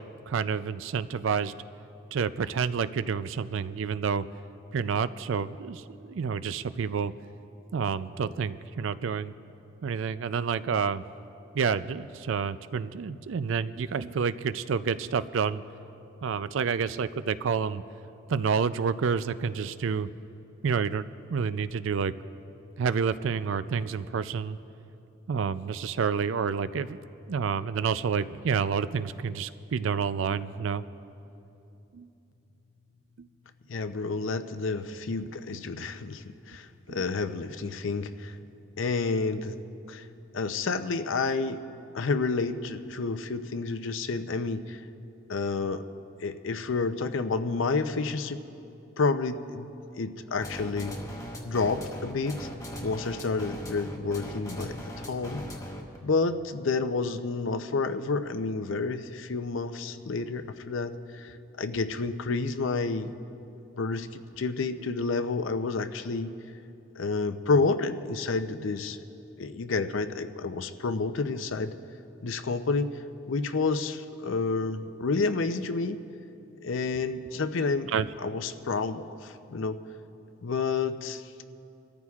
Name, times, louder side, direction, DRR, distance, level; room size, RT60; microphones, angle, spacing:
voice 1, 0.3-1.5 2.1-4.2 4.7-7.1 7.7-9.3 9.8-11.0 11.5-15.6 16.2-17.8 18.3-20.1 20.6-22.1 22.8-24.6 25.3-27.0 27.3-30.8 31.9-32.1 33.2-33.3 36.9-37.0 77.9-78.1, right 6 dB, 70° right, 14 dB, 0.4 m, -29 dB
voice 2, 33.7-38.4 38.8-39.6 39.9-40.1 40.3-41.6 41.9-44.8 45.3-45.8 46.2-48.4 49.0-50.9 51.4-52.5 52.8-55.5 56.0-63.1 63.8-66.3 67.0-69.0 69.4-71.7 72.2-72.9 73.3-76.0 76.6-77.9 78.2-79.8 80.4-81.4, left 4 dB, 70° left, 10 dB, 0.6 m, -30 dB
sound 1, 50.4-56.0, equal, 15° left, 1.0 m, -39 dB
25.0 x 14.0 x 2.4 m, 2.8 s
head